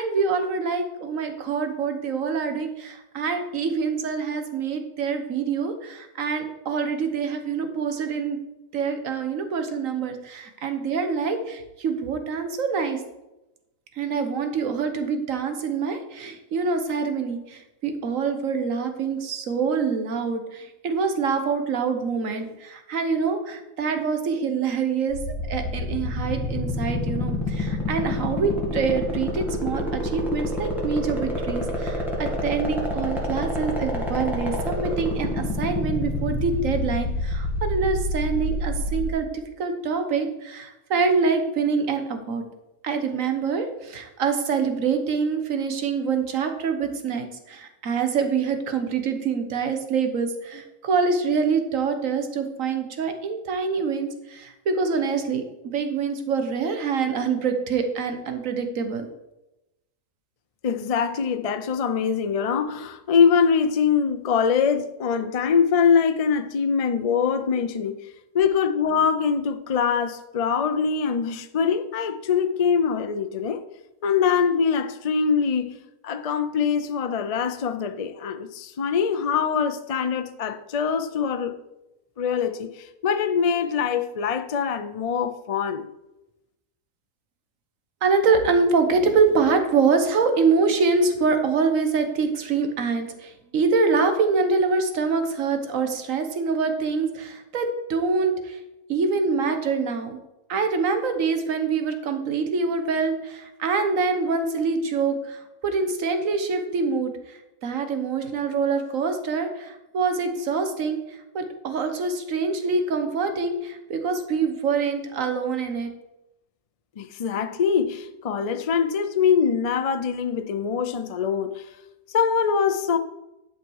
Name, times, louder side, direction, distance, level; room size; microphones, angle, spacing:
voice 1, 0.0-8.4 8.7-13.0 13.9-42.4 42.8-59.1 88.0-98.6 98.9-100.2 100.5-107.1 107.6-115.9, right 5 dB, 65° right, 1.5 m, -25 dB
sound 1, 25.1-39.1, left 1 dB, ahead, 2.0 m, -27 dB
voice 2, 60.6-68.0 68.3-73.6 74.0-75.8 76.0-81.6 82.2-85.9 117.0-121.6 122.1-123.0, left 6 dB, 55° left, 0.4 m, -23 dB
11.0 x 5.9 x 4.7 m
omnidirectional pair, 1.5 m